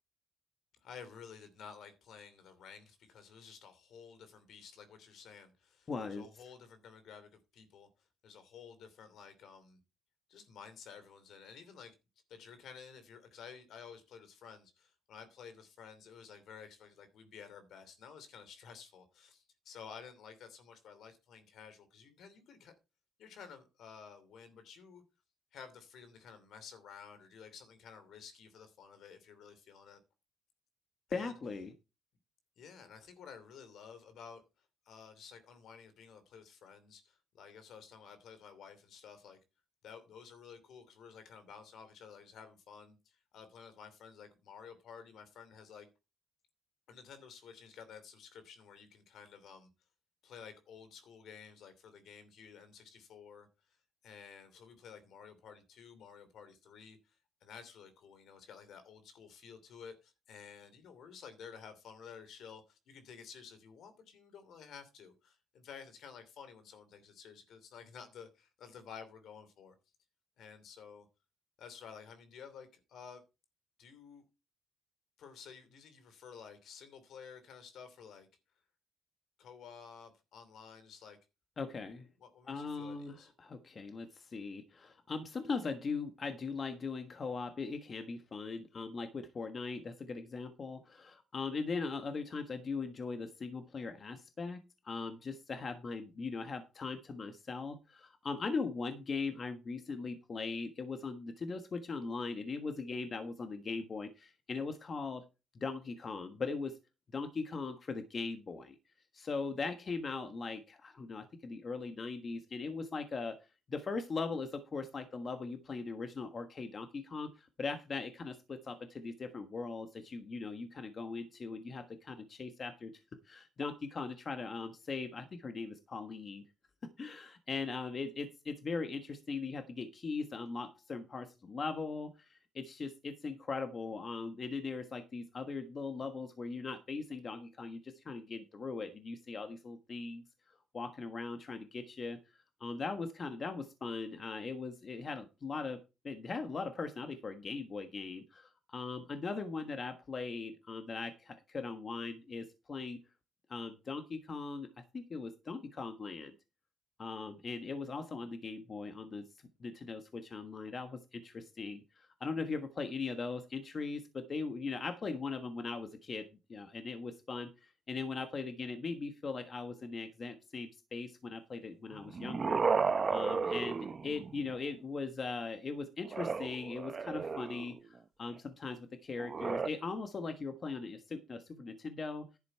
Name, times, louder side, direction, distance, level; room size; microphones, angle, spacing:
voice 1, 0.8-9.8 10.3-11.9 12.3-22.8 23.2-25.0 25.5-30.0 31.1-31.3 32.6-34.4 34.9-39.4 39.8-45.9 46.9-49.7 50.2-53.8 54.0-57.2 57.4-69.7 70.4-71.1 71.6-73.2 73.8-74.2 75.2-78.3 79.4-81.2 82.2-83.3, left 6 dB, 75° left, 2.8 m, -53 dB
voice 2, 5.9-6.3 31.1-31.7 81.6-82.1 82.5-105.2 105.5-106.8 107.1-108.8 109.1-113.4 113.7-122.9 123.2-126.4 127.0-140.2 140.7-142.2 142.6-145.8 146.0-153.0 153.5-154.7 154.9-156.3 157.0-159.2 159.6-182.3, left 4 dB, 40° left, 1.3 m, -40 dB
sound 1, 171.9-174.5 176.0-177.8 179.2-179.7, right 5 dB, 35° right, 0.8 m, -33 dB
11.0 x 7.9 x 4.5 m
cardioid pair, 90°, 0 cm